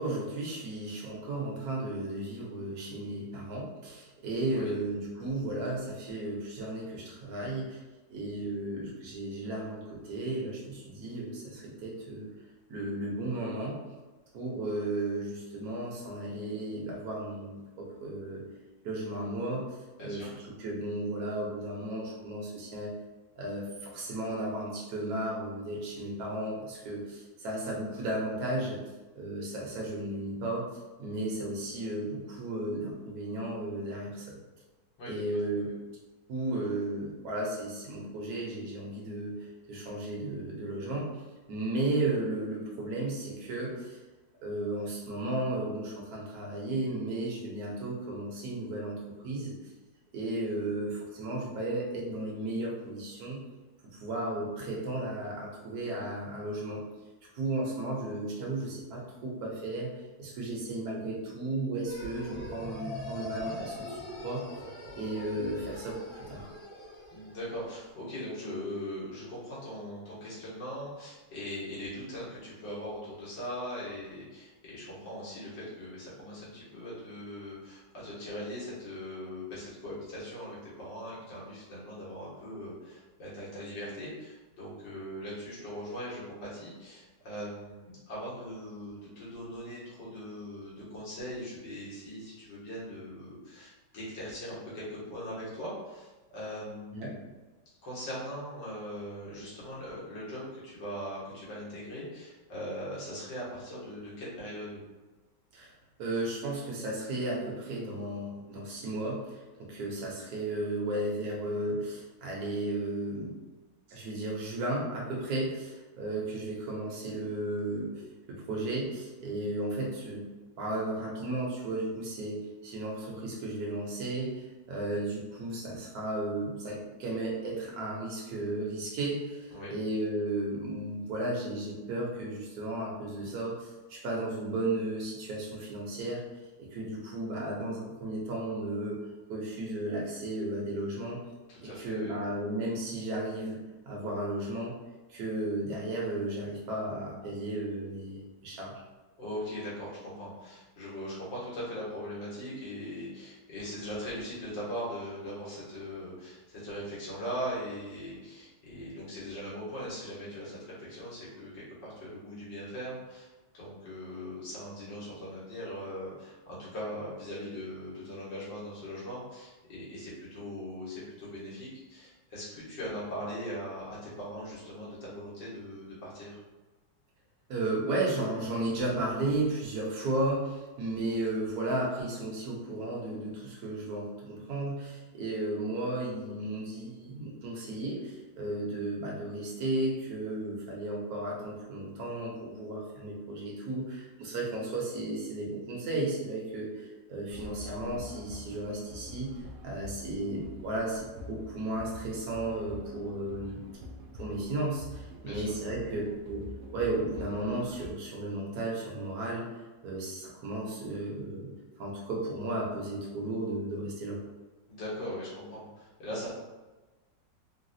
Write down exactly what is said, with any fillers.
Aujourd'hui, je suis je suis encore en train de de vivre, heu, chez mes parents et heu, du coup, voilà, ça fait, heu, plusieurs années que je travaille et heu, que j'ai j'ai l'argent de côté et là, je me suis dit, heu, ça serait peut-être, heu, le le bon moment pour, heu, justement s'en aller, avoir mon propre, heu, logement à moi. Bien Heu, sûr. Surtout que bon, voilà, au bout d'un moment, je commence aussi à, heu, forcément en avoir un petit peu marre, heu, d'être chez mes parents parce que ça ça a beaucoup d'avantages, heu, ça ça je ne le nie pas, mais ça a aussi, heu, beaucoup, heu, d'inconvénients, heu, derrière ça. Oui, Et tout à heu, fait. du coup, heu, voilà, c'est c'est mon projet, j'ai j'ai envie de de changer de de logement. Mais heu, le le problème, c'est que, Heu, en ce moment, heu, bon, je suis en train de travailler, mais je vais bientôt commencer une nouvelle entreprise et heu, forcément, je vais pas être dans les meilleures conditions pour pouvoir, heu, prétendre à à trouver un un logement. Du coup, en ce moment, je je t'avoue, je sais pas trop quoi faire. Est-ce que j'essaye malgré tout ou est-ce que je veux prendre prendre le mal en patience, tu crois? Et heu, faire ça pour plus tard. D'accord. OK, donc je je comprends ton ton questionnement et et les doutes, hein, que tu peux avoir autour de ça et et je comprends aussi le fait que, beh, ça commence un petit peu à te à te tirailler cette, heu, bah, cette cohabitation avec tes parents et que tu as envie finalement d'avoir un peu, heu, bah, ta ta liberté. Donc heu, là-dessus, je te rejoins et je compatis. Hem, avant de de te donner trop de de conseils, je vais essayer, si tu veux bien, de d'éclaircir un peu quelques points avec toi. Ouais. Hem, Concernant, heu, justement le le job que tu vas que tu vas intégrer, heu, ça serait à partir de de quelle période? Heu, je pense que ça serait à peu près dans dans six mois. Donc heu, ça serait, heu, ouais, vers, heu, allez, hem, je vais dire juin à peu près, heu, que je vais commencer le le projet et en fait, heu, bah, rapidement, tu vois? Du coup, c'est c'est une entreprise que je vais lancer, heu, du coup, ça sera, heu, ça va quand même être un risque, heu, risqué Oui, et heu, mmh, voilà, j'ai j'ai peur que justement à cause de ça, je suis pas dans une bonne, heu, situation financière et que du coup, bah, dans un premier temps, on me refuse, heu, l'accès, heu, à des logements tout et à fait, que, oui. bah, même si j'arrive à avoir un logement, que derrière, heu, j'arrive pas à à payer, heu, mes mes charges. OK, d'accord, je comprends. Je vois je comprends tout à fait la problématique et et c'est déjà très lucide de ta part de d'avoir cette, heu, cette réflexion-là et et donc c'est déjà un bon point. Si jamais tu as cette réflexion, c'est que quelque part tu as le goût du bien faire. Donc heu, ça en dit long sur ton avenir, heu, en tout cas vis-à-vis de de ton engagement dans ce logement et et c'est plutôt c'est plutôt bénéfique. Est-ce que tu en as parlé à à tes parents justement de ta volonté de de partir? Heu, ouais, j'en j'en ai déjà parlé plusieurs fois, mais heu, voilà, après ils sont aussi au courant de de tout ce que je veux entreprendre et heu, moi, ils m'ont dit ils m'ont conseillé, heu, de, bah, de rester, que fallait encore attendre plus longtemps pour pouvoir faire mes projets et tout. Bon, c'est vrai qu'en soi, c'est c'est des bons conseils. C'est vrai que, heu, financièrement, si si je reste ici, heu, c'est voilà, c'est beaucoup moins stressant, heu, pour, hem, pour mes finances. Bien Mais sûr. c'est vrai que ouais, au bout d'un moment, sur sur le mental, sur le moral, heu, ça commence, heu, enfin, en tout cas pour moi, à peser trop lourd de de rester là. D'accord, oui, je comprends et là ça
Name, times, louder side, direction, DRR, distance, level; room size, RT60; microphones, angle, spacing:
voice 1, 0.0-7.8 8.1-12.3 12.7-13.8 14.3-18.4 18.8-19.7 20.0-20.3 20.6-22.9 23.4-28.8 29.2-30.6 31.0-34.3 35.1-35.7 36.3-39.3 39.7-41.2 41.5-44.0 44.4-49.0 49.2-49.5 50.1-53.4 53.9-56.8 57.3-59.9 60.2-64.5 64.9-66.5 96.9-97.2 105.5-105.7 106.0-113.3 113.9-118.0 118.3-120.3 120.6-136.2 136.7-139.0 139.3-141.2 141.8-143.6 143.9-144.7 145.1-148.8 177.5-199.3 199.6-203.6 204.1-206.0 206.3-206.4 206.7-209.5 209.8-211.5 211.8-214.2, right 2 dB, 60° right, -3 dB, 1.2 m, -34 dB
voice 2, 20.0-20.3 35.0-35.1 35.5-35.7 67.1-97.3 97.8-104.8 129.5-129.7 141.5-142.2 149.2-163.3 163.5-176.4 205.2-205.4 214.7-216.3, equal, 75° left, -8 dB, 1.9 m, -40 dB
sound 1, 61.9-67.9, equal, 60° left, 2.0 m, -41 dB
sound 2, 197.3-207.9, equal, 85° right, 0.7 m, -46 dB
4.0 x 2.2 x 2.6 m, 1.2 s
omnidirectional pair, 1.9 m